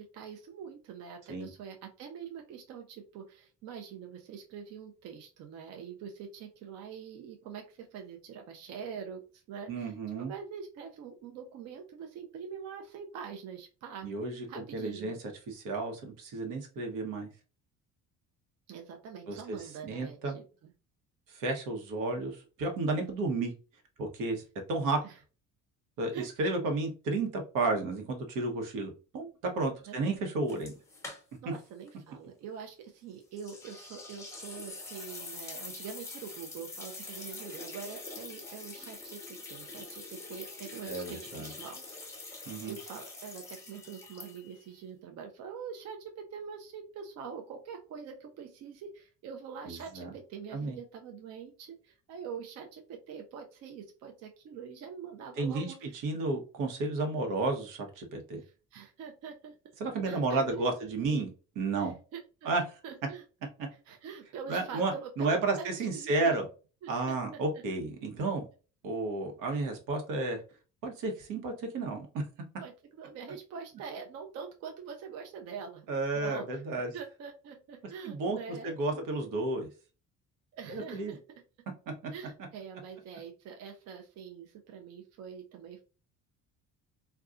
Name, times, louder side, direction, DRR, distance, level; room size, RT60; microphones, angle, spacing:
voice 1, 0.0-14.1 14.5-15.2 18.7-20.7 25.0-25.2 26.1-26.3 29.9-30.2 31.4-41.8 42.1-42.4 42.7-56.0 58.4-59.5 60.0-61.2 61.8-62.5 62.8-63.2 63.9-66.4 66.8-67.2 72.6-75.9 76.1-76.6 76.9-79.3 80.5-81.2 82.1-85.8, right 7 dB, 55° right, 4 dB, 0.5 m, -44 dB
voice 2, 9.7-10.3 14.0-15.2 15.5-17.3 19.3-19.6 19.8-20.4 21.3-23.5 24.0-24.4 24.7-25.0 26.0-29.3 29.5-30.7 40.8-41.5 42.5-42.8 49.7-50.1 50.5-50.8 55.4-55.7 56.0-58.4 59.8-61.3 61.6-61.9 62.4-62.6 63.6-63.7 64.5-66.5 66.9-68.5 68.8-70.4 70.8-72.2 75.9-76.9 78.0-79.7 80.7-81.1, right 3 dB, 85° right, 3 dB, 1.0 m, -32 dB
sound 1, 30.5-31.6 31.9-32.0 33.4-44.7, left 3 dB, 10° left, 0.6 m, -45 dB
3.8 x 2.3 x 2.4 m, 0.35 s
cardioid pair, 165°, 32 cm